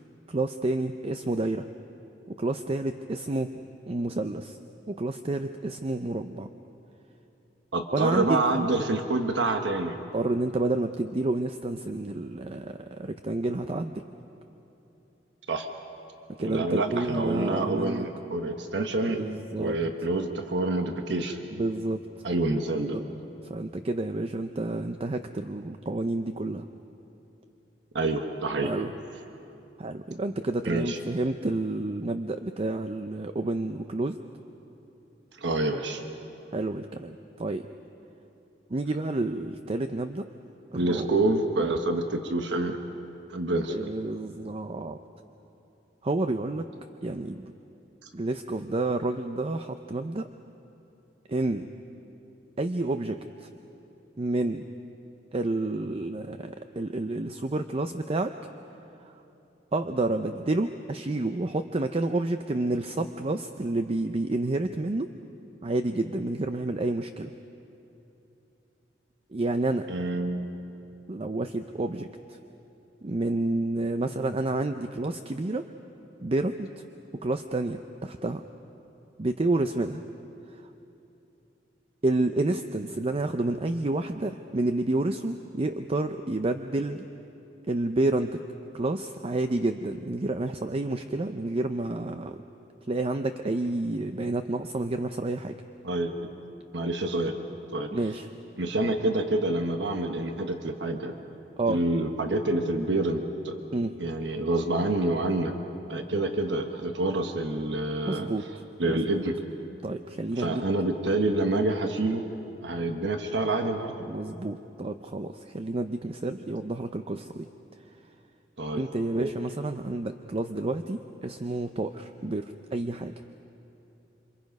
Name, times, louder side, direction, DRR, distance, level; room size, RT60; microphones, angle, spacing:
voice 1, 0.3-1.7 2.3-3.5 3.9-4.6 4.9-6.5 7.9-8.7 10.1-14.0 16.4-18.1 19.1-19.7 21.5-22.0 22.9-23.0 23.4-26.6 28.6-28.9 29.8-34.2 36.5-37.7 38.7-40.3 40.7-41.2 43.5-45.0 46.0-46.7 47.0-47.5 48.1-50.3 51.3-51.7 52.6-53.5 54.2-54.6 55.3-58.3 59.0-59.1 59.7-65.1 65.6-67.3 69.3-69.9 71.1-72.4 73.0-75.7 76.2-76.8 77.2-78.4 79.2-80.0 80.5-80.6 82.0-87.0 87.7-88.4 88.7-92.4 92.9-95.6 97.9-98.3 101.6-101.8 103.7-103.9 108.0-108.4 108.9-109.2 109.8-110.6 114.0-117.5 118.7-123.1, right 2 dB, 35° right, 8 dB, 0.6 m, -29 dB
voice 2, 7.7-9.9 15.5-15.7 16.4-19.2 19.6-21.4 22.2-22.9 27.9-28.7 30.6-31.0 35.4-36.0 40.7-42.8 43.3-43.8 48.0-48.1 69.9-70.5 95.8-96.1 96.7-97.3 97.7-97.9 98.6-101.1 101.7-103.6 104.0-105.5 105.9-108.3 108.8-109.3 110.4-112.2 112.6-113.9 118.6-118.8 119.2-119.3, right 2 dB, 75° right, 5 dB, 1.2 m, -27 dB
27.5 x 26.0 x 5.3 m, 2.9 s
head